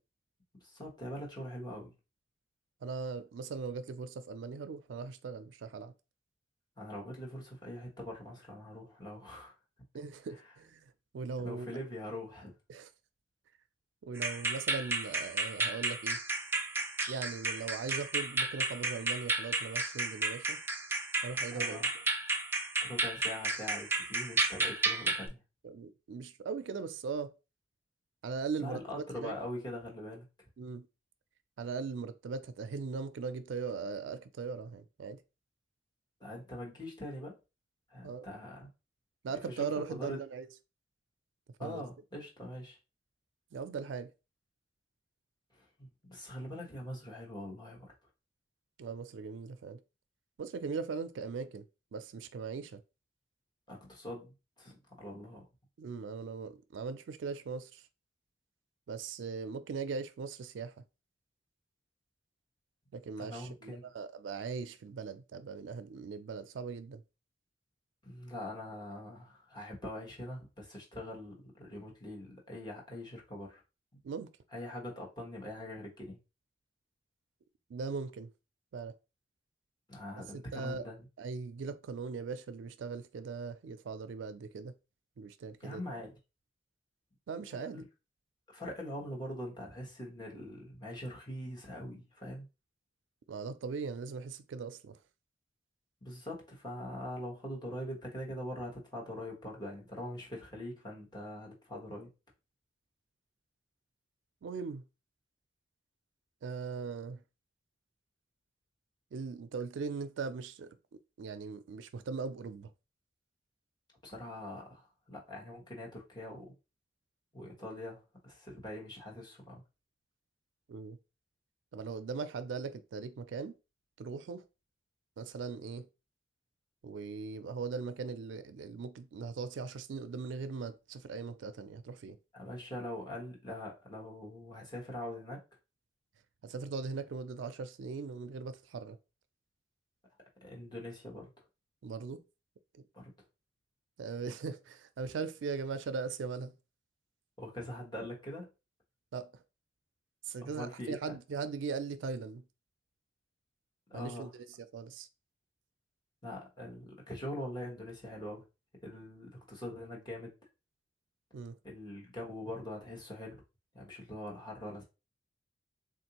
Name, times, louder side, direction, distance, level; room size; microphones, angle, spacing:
voice 1, 0.6-1.9 6.8-9.5 11.4-12.5 21.5-21.9 22.8-25.4 28.6-30.3 36.2-37.3 37.9-38.7 39.5-39.7 40.0-40.2 41.6-42.8 45.5-47.9 53.7-55.5 63.2-63.9 68.1-73.6 73.9-74.0 74.5-76.2 79.9-81.1 85.6-86.1 87.4-87.8 88.5-92.5 96.0-102.1 114.0-116.5 117.3-119.6 132.3-135.4 140.4-141.3 142.9-143.1 147.4-148.5 150.4-151.2 153.9-154.3 156.2-158.4 158.8-160.3 161.6-163.4 163.7-164.8, left 1 dB, 25° left, 1.1 m, -43 dB
voice 2, 2.8-5.9 9.9-11.7 12.7-12.9 14.0-16.2 17.1-20.6 21.2-22.0 25.6-27.3 28.2-29.3 30.6-30.9 31.6-35.2 38.0-38.3 39.2-40.5 41.6-41.8 43.5-44.1 48.8-49.8 50.4-51.7 51.9-52.8 55.8-57.9 58.9-60.8 62.9-67.0 74.0-74.3 77.7-78.3 78.7-78.9 80.2-80.8 81.2-84.7 85.2-85.8 87.3-87.8 93.3-95.0 104.4-104.9 106.4-107.2 109.1-110.8 111.2-112.7 120.7-121.0 121.7-123.6 124.0-124.4 125.2-125.9 126.8-132.2 136.4-139.0 141.8-142.2 142.7-142.9 144.0-146.5 149.1-149.3 150.2-152.4 153.9-155.1 161.3-161.6, right 5 dB, 85° right, 0.4 m, -39 dB
sound 1, 14.2-25.3, right 3 dB, 15° right, 0.4 m, -33 dB
3.7 x 2.6 x 2.8 m
head